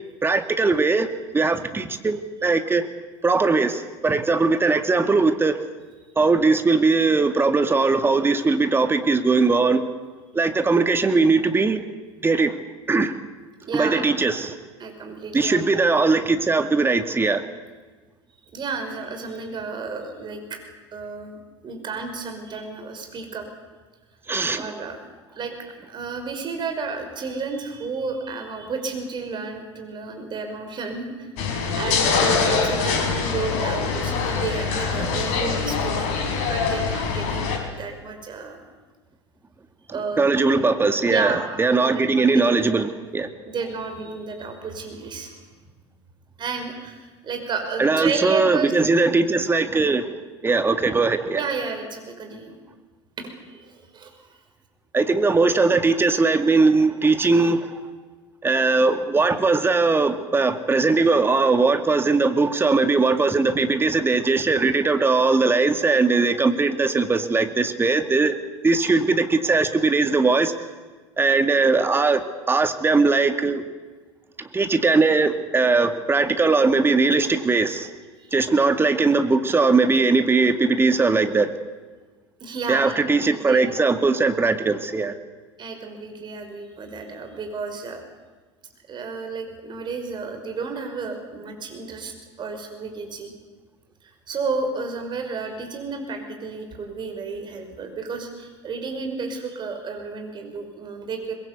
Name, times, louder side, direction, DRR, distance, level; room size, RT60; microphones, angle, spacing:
voice 1, 0.2-2.8 3.2-5.6 6.2-9.9 10.3-11.8 12.2-12.5 12.9-13.1 13.7-14.6 15.3-17.5 24.3-24.7 40.2-43.3 47.8-50.1 50.4-51.4 54.9-57.7 58.4-68.4 68.6-70.5 71.2-73.6 74.4-77.9 78.3-81.5 82.7-85.1, right 3 dB, 15° right, 8 dB, 2.1 m, -20 dB
voice 2, 13.7-14.1 14.8-15.8 16.1-16.2 18.5-20.6 20.9-23.5 24.5-25.0 25.4-31.3 31.7-38.6 39.9-40.2 41.1-42.8 43.5-45.4 46.4-48.7 51.3-52.6 53.2-54.4 78.2-78.3 82.4-83.0 83.2-83.7 84.0-84.1 85.6-88.0 88.9-93.3 94.0-101.3, right 4 dB, 30° right, 5 dB, 5.6 m, -32 dB
sound 1, 31.4-37.6, left 5 dB, 55° left, 5.1 m, -24 dB
23.5 x 21.0 x 8.4 m, 1.4 s
figure-of-eight pair, 75°, 15 cm